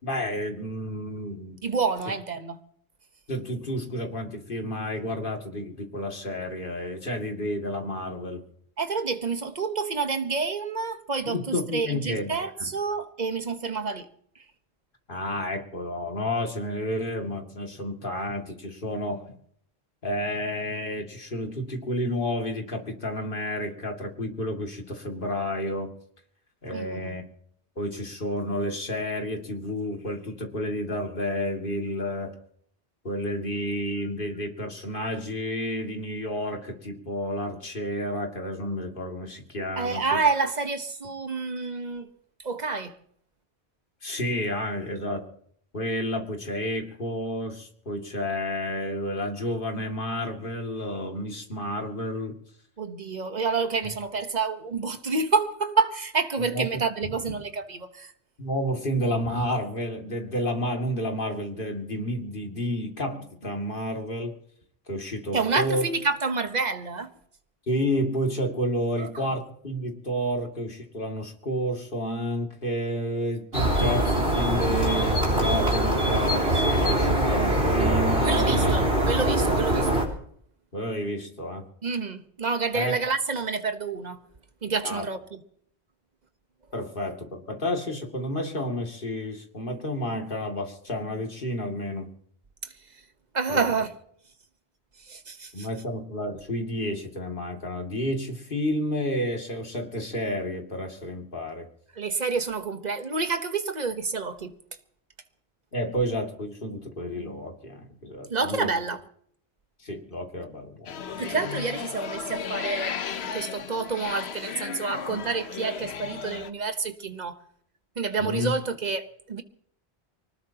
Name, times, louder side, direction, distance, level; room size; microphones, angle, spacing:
voice 1, 0.0-1.6 3.3-8.4 11.2-12.7 15.1-19.4 20.0-25.9 26.6-27.2 27.8-32.3 33.0-40.2 44.0-45.2 45.7-52.4 56.4-56.7 57.0-57.1 58.4-64.3 64.9-65.8 67.7-78.7 80.7-81.6 82.7-82.9 84.8-85.1 86.7-92.1 93.5-93.6 95.5-101.7 105.7-108.7 109.8-111.3 118.2-118.6, equal, 50° left, 2.6 m, -30 dB
voice 2, 1.6-2.6 8.8-14.1 26.7-27.2 39.8-42.1 42.4-43.0 52.8-58.1 65.3-67.1 69.0-69.1 78.2-80.1 81.8-84.2 84.6-85.4 92.6-92.7 93.3-93.9 95.0-95.7 102.0-104.5 108.3-109.0 111.2-113.0 113.3-117.4 118.0-119.4, right 4 dB, 40° right, 1.2 m, -28 dB
sound 1, 73.5-80.0, right 1 dB, 80° right, 4.0 m, -23 dB
Medium house party walla ambience chatter, 110.9-116.5, left 7 dB, 70° left, 1.1 m, -34 dB
24.5 x 19.5 x 2.9 m
omnidirectional pair, 1.1 m